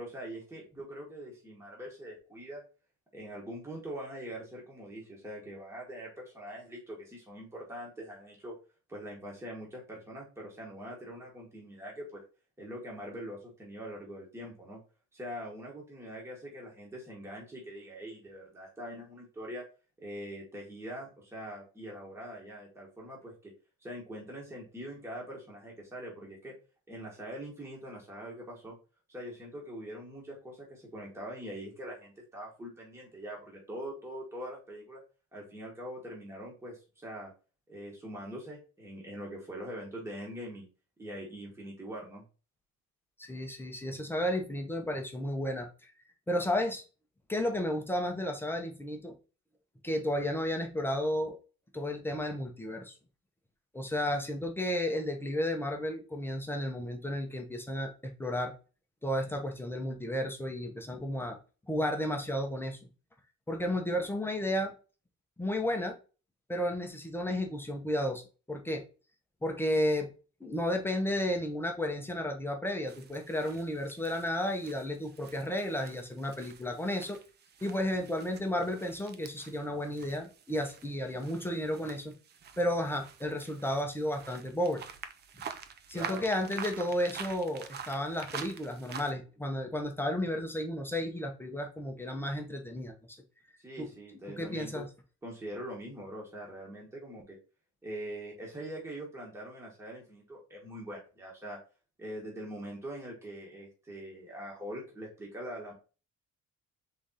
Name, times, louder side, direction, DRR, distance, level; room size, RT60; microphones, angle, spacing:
voice 1, 0.0-2.6 3.1-8.5 8.9-12.2 12.6-14.8 15.1-19.6 20.0-23.5 23.8-26.5 26.9-28.8 29.1-35.0 35.3-37.3 37.7-40.7 41.0-42.2 85.9-86.4 93.6-94.8 95.2-97.4 97.8-101.6 102.0-105.7, equal, 10° right, -3 dB, 1.2 m, -43 dB
voice 2, 43.2-45.7 46.3-46.8 47.3-49.1 49.8-51.4 51.7-52.9 53.7-58.5 59.0-61.4 61.7-62.8 63.5-64.7 65.4-65.9 66.5-68.2 68.5-68.8 69.4-70.1 70.4-77.2 77.6-82.1 82.6-84.8 85.9-92.9 93.8-93.9 94.3-94.9, left 1 dB, 10° left, 3 dB, 0.6 m, -33 dB
sound 1, 72.9-89.1, right 7 dB, 35° right, 0.4 m, -47 dB
3.7 x 3.4 x 4.0 m, 0.34 s
cardioid pair, 180°, 30 cm